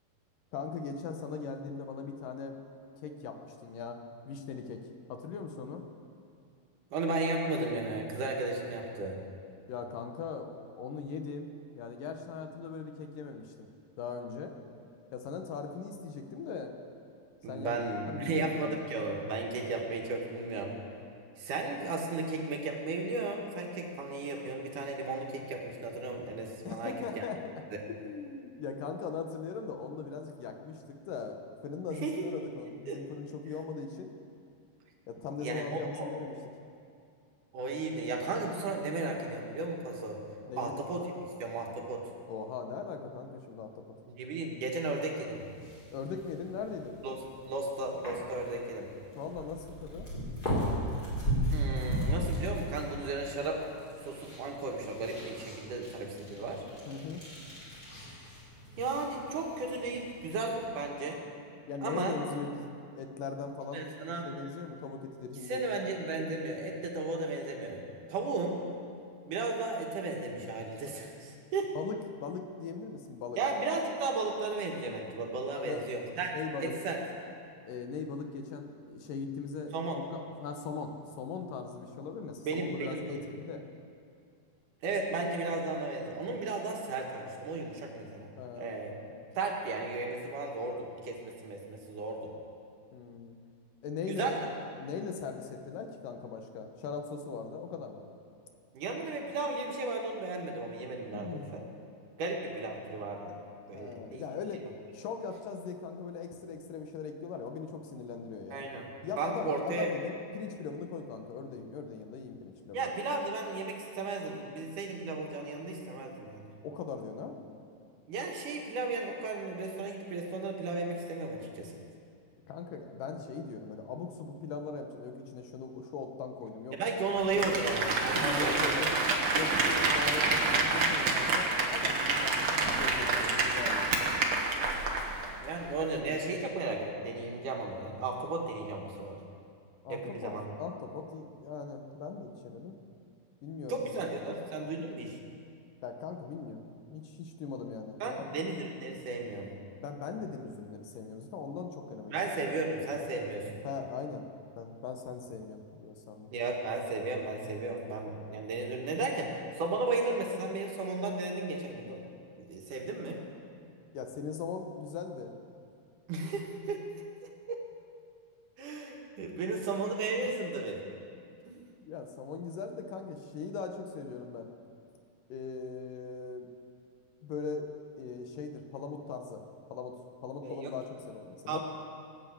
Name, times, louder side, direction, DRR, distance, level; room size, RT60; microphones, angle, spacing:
voice 1, 0.5-2.5 3.0-4.0 4.3-4.8 5.1-5.8 9.7-13.7 14.0-14.5 15.1-16.7 17.5-17.7 18.1-18.9 26.7-27.5 27.9-34.1 35.1-36.3 40.5-40.8 42.3-43.8 45.9-47.0 49.2-50.1 56.9-57.2 61.7-62.7 63.0-63.9 64.2-65.6 71.7-73.4 75.5-75.8 76.3-76.8 77.7-83.6 88.4-89.0 92.9-93.3 93.8-94.3 94.8-98.0 101.1-101.5 103.7-104.7 104.9-108.7 109.0-112.9 116.6-117.4 122.5-126.8 127.3-127.7 128.1-128.9 129.3-134.1 139.8-142.8 143.4-143.8 144.2-144.4 145.8-148.3 149.8-152.1 152.4-152.5 153.6-154.3 154.6-156.3 163.9-165.3 171.8-174.5 175.3-176.5 177.2-177.7 178.0-179.4 179.7-181.6, left 5 dB, 80° left, 5 dB, 2.7 m, -40 dB
voice 2, 6.9-9.2 17.4-20.7 21.4-27.2 31.9-32.2 32.9-33.0 35.4-36.1 37.5-40.2 40.6-41.1 41.4-42.0 44.2-45.4 47.0-47.2 47.5-48.9 51.5-53.6 54.0-56.6 58.8-61.2 61.8-62.2 63.7-64.3 65.5-67.8 68.1-68.6 69.3-71.7 73.4-77.0 79.7-80.0 82.4-83.2 84.8-88.3 88.6-88.9 89.4-92.3 94.1-94.5 98.7-101.6 102.2-103.4 103.7-104.2 108.5-108.9 109.2-109.9 112.7-116.5 118.1-121.8 126.8-128.8 135.4-139.2 139.9-140.5 143.7-145.2 148.0-149.5 152.1-153.6 156.3-162.0 162.4-163.2 166.1-166.8 167.5-167.6 168.6-170.8 171.5-171.6 180.4-180.7 181.5-181.6, right 3 dB, 70° right, 1 dB, 3.1 m, -34 dB
sound 1, 45.3-60.6, equal, 25° left, 4.8 m, -37 dB
Applause, 127.2-135.4 135.7-135.8, right 3 dB, 50° right, 2.0 m, -28 dB
19.0 x 9.2 x 8.3 m, 2.4 s
omnidirectional pair, 3.9 m